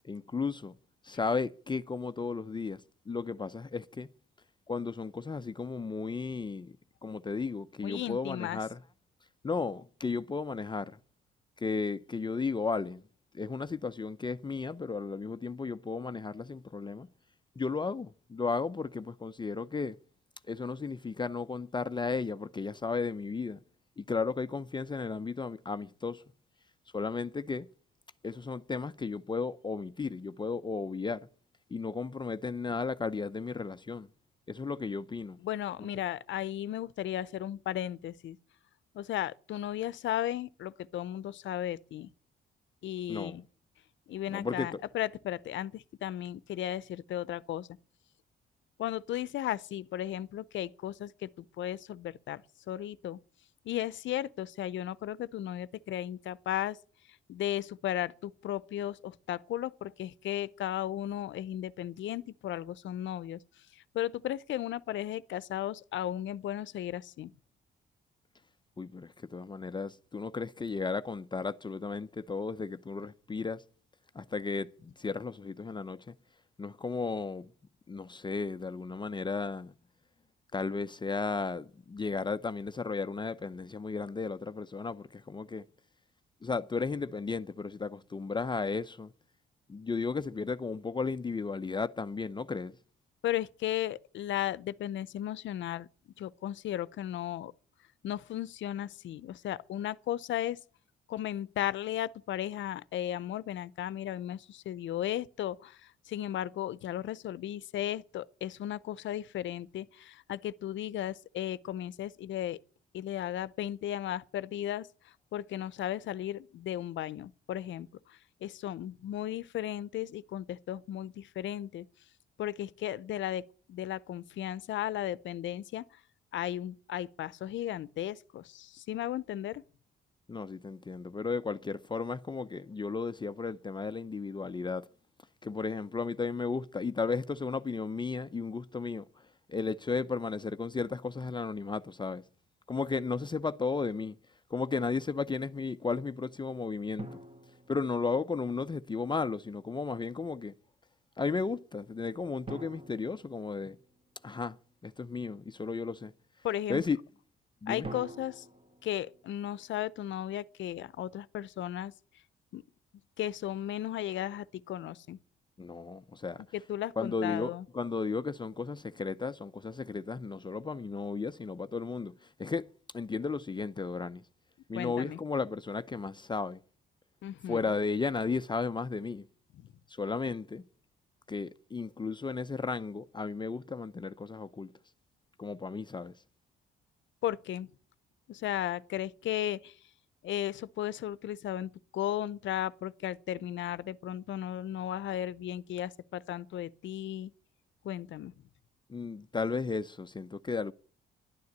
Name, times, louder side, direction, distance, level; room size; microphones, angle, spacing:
voice 1, 0.0-0.7 1.0-4.1 4.7-6.8 7.0-8.8 9.4-11.0 11.6-13.0 13.3-17.1 17.6-20.0 20.5-23.6 24.0-26.2 26.9-27.7 28.2-31.3 31.7-34.1 34.5-35.4 35.8-35.9 43.1-43.4 44.3-44.7 68.8-73.6 74.1-76.1 76.6-77.5 77.9-79.7 80.5-85.6 86.4-89.1 89.7-92.8 130.3-134.9 135.4-139.1 139.5-142.2 142.7-144.2 144.5-147.2 147.7-150.5 151.2-153.8 154.2-154.6 154.8-156.1 156.7-157.0 157.6-157.9 165.6-166.4 167.0-172.7 172.9-174.2 174.7-176.6 177.5-179.3 179.9-180.6 181.3-184.7 185.4-186.1 198.9-200.7, left 4 dB, 25° left, 0.6 m, -34 dB
voice 2, 7.8-8.6 35.4-38.4 38.9-42.1 42.8-43.4 44.1-47.7 48.8-53.2 53.6-56.8 57.3-63.4 63.7-67.3 93.2-95.9 96.2-97.5 98.0-100.6 101.1-112.6 112.9-121.9 122.4-125.8 126.3-129.6 156.4-156.8 157.7-158.5 158.8-161.9 162.5-162.6 163.2-165.2 166.5-167.6 174.7-175.2 177.2-177.6 187.2-187.7 188.3-189.7 190.2-197.3 197.8-198.3, left 12 dB, 70° left, 0.7 m, -35 dB
sound 1, 147.0-148.6 152.5-154.3 157.8-160.1, right 2 dB, 30° right, 1.9 m, -47 dB
11.5 x 9.6 x 7.9 m
cardioid pair, 90°, 20 cm